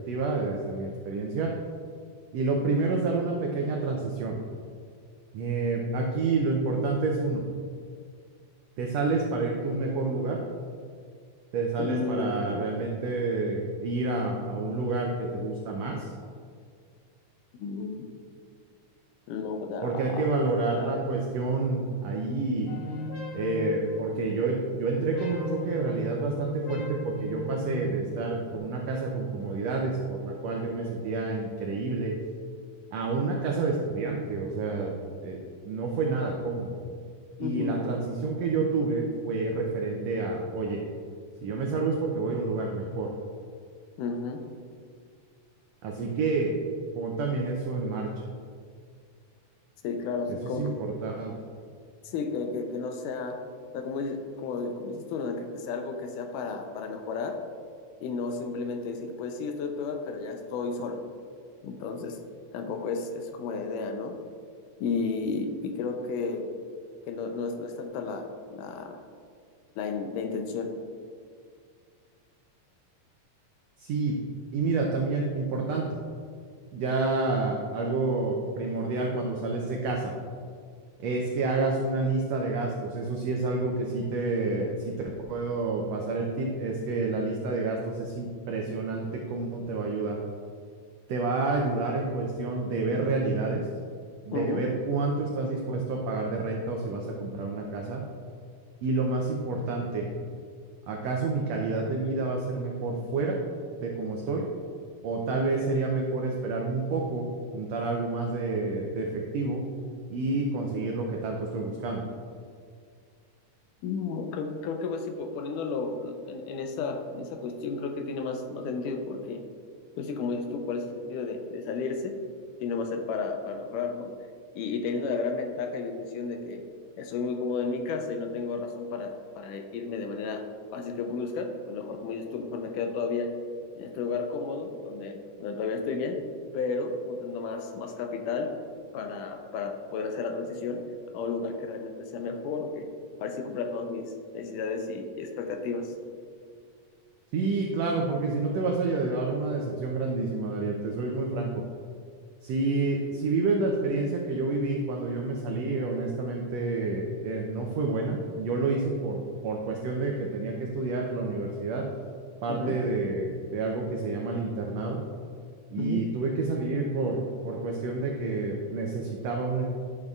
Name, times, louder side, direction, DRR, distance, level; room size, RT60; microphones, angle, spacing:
voice 1, 0.1-1.5 2.3-4.4 5.3-7.4 8.8-10.4 11.5-16.1 19.8-22.7 23.3-32.1 32.9-34.9 35.2-35.4 35.6-36.8 37.4-40.8 41.4-43.1 45.8-46.5 46.9-48.1 50.6-51.3 73.8-74.2 74.5-75.9 76.7-80.1 81.0-84.9 85.3-90.2 91.1-93.7 94.3-98.0 98.8-100.1 100.9-103.4 103.8-104.4 105.0-107.3 107.5-109.6 110.1-112.0 147.3-151.6 152.4-161.8 162.4-165.0 165.7-169.7, right 3 dB, 85° right, 0 dB, 1.4 m, -29 dB
voice 2, 11.8-12.6 17.6-18.1 19.3-20.2 20.8-20.9 37.4-37.8 44.0-44.4 49.8-50.8 52.0-53.4 53.7-57.4 58.0-61.0 61.6-62.2 62.5-64.2 64.8-66.5 67.0-69.0 69.8-70.7 94.3-94.6 113.8-119.4 120.0-122.2 122.6-124.1 124.6-126.6 127.0-130.5 130.7-133.3 133.7-136.2 136.5-138.5 138.9-140.8 141.1-142.9 143.2-145.9 162.5-162.8 165.8-166.0, left 4 dB, 85° left, 4 dB, 2.2 m, -32 dB
sound 1, 22.7-24.6 25.1-28.6, left 1 dB, 60° left, 1.6 m, -38 dB
10.5 x 6.5 x 2.4 m, 2.1 s
omnidirectional pair, 3.7 m